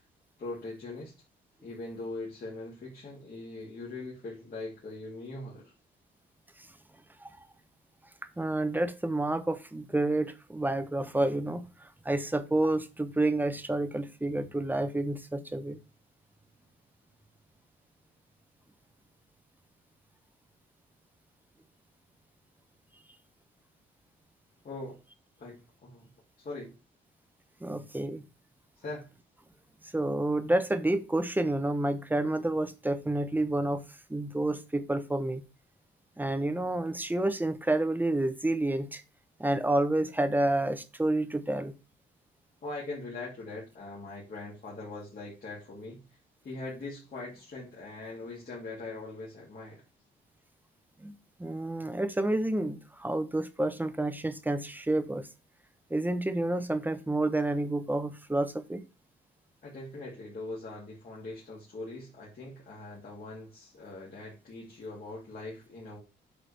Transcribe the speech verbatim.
protagonist, even though it's a non-fiction. You, you really felt like uh, you knew her. Uh, that's the mark of great biographer, you know. I suppose to bring a historical figure to life in such a way. Oh, like, oh, sorry, Okay. Seth. So that's a deep question, you know. My grandmother was definitely one of those people for me. And you know, she was incredibly resilient and always had a story to tell. Oh, I can relate to that. Uh, my grandfather was like that for me. He had this quiet strength and wisdom that I always admired. Mm, it's amazing how those personal connections can shape us, isn't it? You know, sometimes more than any book of philosophy. Uh, definitely, those are the foundational stories. I think uh, the ones uh, that teach you about life in a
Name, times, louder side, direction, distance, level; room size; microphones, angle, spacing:
voice 1, 0.4-1.1 1.6-5.7 24.6-25.0 25.4-26.1 26.4-26.7 28.8-29.1 42.6-46.0 46.4-49.8 59.6-66.0, left 2 dB, 45° left, 2.9 m, -41 dB
voice 2, 8.4-11.6 12.1-15.8 27.6-28.2 29.9-33.8 34.1-35.4 36.2-39.0 39.4-41.7 51.0-51.1 51.4-55.3 55.9-58.8, right 1 dB, 10° right, 0.9 m, -29 dB
8.6 x 4.8 x 3.4 m
cardioid pair, 90°, 20 cm